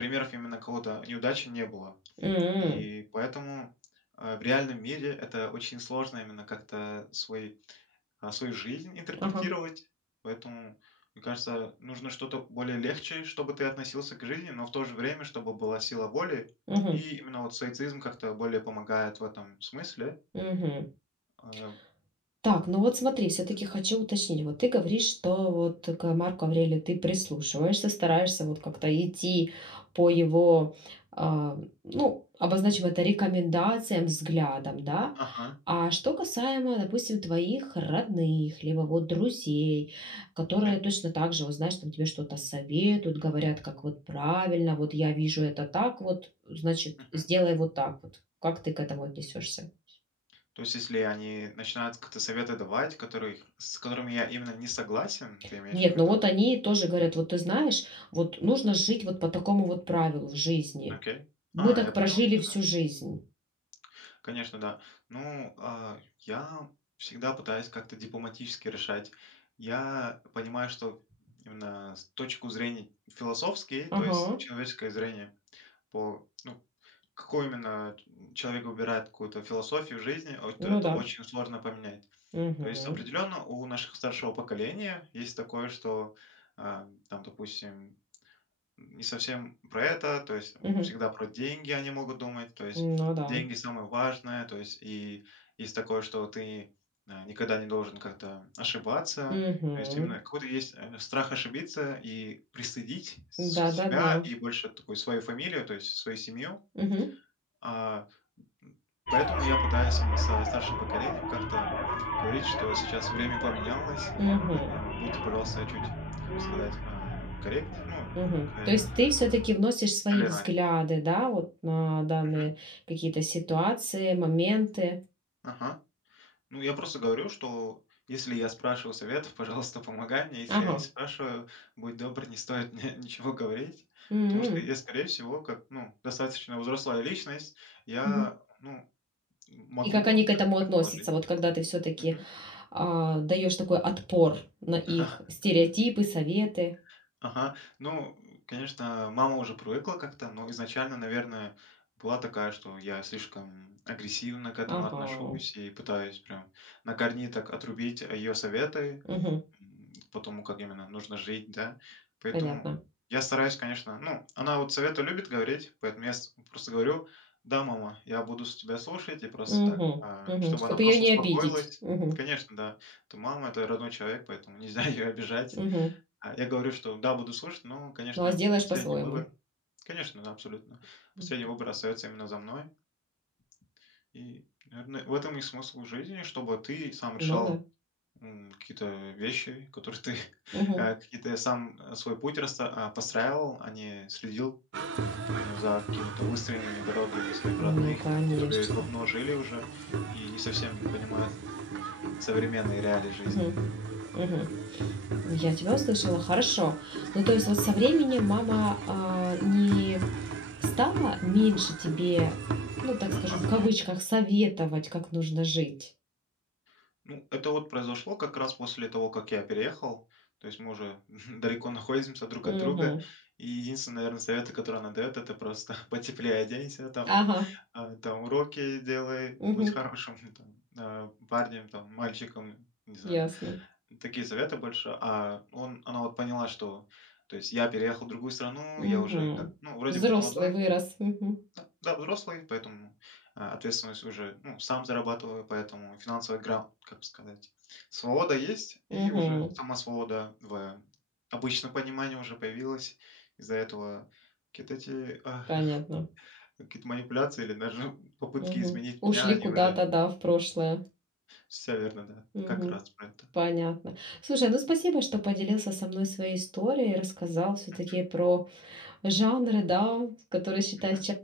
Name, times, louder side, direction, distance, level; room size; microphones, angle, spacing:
voice 1, 0.0-1.9 2.6-3.7 4.2-7.8 8.2-9.7 10.2-10.7 11.2-16.4 16.9-20.1 21.4-21.8 35.2-35.5 40.6-40.8 47.1-47.2 50.6-56.2 60.9-61.2 61.6-62.2 63.9-66.7 67.0-70.9 71.5-72.8 73.2-76.2 76.4-76.5 76.8-82.0 82.6-87.9 88.9-90.5 90.8-92.8 93.2-96.6 97.1-99.4 99.7-106.6 107.6-108.0 108.6-108.7 109.1-111.7 112.2-115.8 116.3-118.1 118.5-118.7 119.2-119.3 120.1-120.4 122.2-122.5 125.4-125.8 126.1-127.7 128.1-138.3 138.6-138.8 139.5-140.2 140.8-141.1 142.1-142.2 144.9-145.2 147.2-159.0 159.6-159.7 160.2-162.6 163.1-166.3 166.5-171.7 172.2-175.9 176.2-178.4 178.7-179.2 179.9-182.7 184.1-184.4 184.7-187.5 188.2-190.9 191.2-194.5 195.0-201.3 201.8-203.5 213.1-213.4 217.1-232.5 232.9-233.7 234.0-239.3 239.6-240.5 241.8-247.4 247.7-250.8 251.3-254.0 254.5-255.8 256.2-258.1 258.3-259.7 261.3-262.2 262.5-263.1 267.9-268.0 270.9-271.0, left 3 dB, 65° left, 2.3 m, -35 dB
voice 2, 2.2-2.8 9.2-9.4 16.7-17.0 20.3-20.9 21.5-21.8 22.4-35.2 35.7-46.2 46.5-47.9 48.4-49.7 55.7-60.9 61.5-63.2 73.9-74.4 80.6-81.0 82.3-83.0 90.6-90.9 92.7-93.4 99.3-100.1 103.4-104.2 106.7-107.1 114.2-114.7 118.1-125.0 130.5-130.8 134.1-134.6 138.0-138.3 139.8-145.1 145.4-146.7 154.7-155.4 159.1-159.4 162.3-162.7 169.5-170.0 170.3-171.5 171.8-172.2 175.6-175.9 178.2-179.2 181.2-181.3 187.2-187.6 190.5-190.8 197.6-198.6 203.3-203.5 204.1-204.9 205.2-210.0 210.6-212.4 212.8-215.9 222.4-223.0 227.1-227.5 229.4-229.8 233.0-233.6 238.8-239.5 239.9-241.4 248.9-249.5 255.5-256.0 258.4-258.7 259.0-260.8 262.3-262.7 263.3-271.1, left 1 dB, 25° right, 1.8 m, -28 dB
sound 1, 109.1-119.5, left 2 dB, 40° left, 2.1 m, -32 dB
sound 2, 194.7-213.7, right 4 dB, 60° right, 0.6 m, -35 dB
7.1 x 4.9 x 3.0 m
head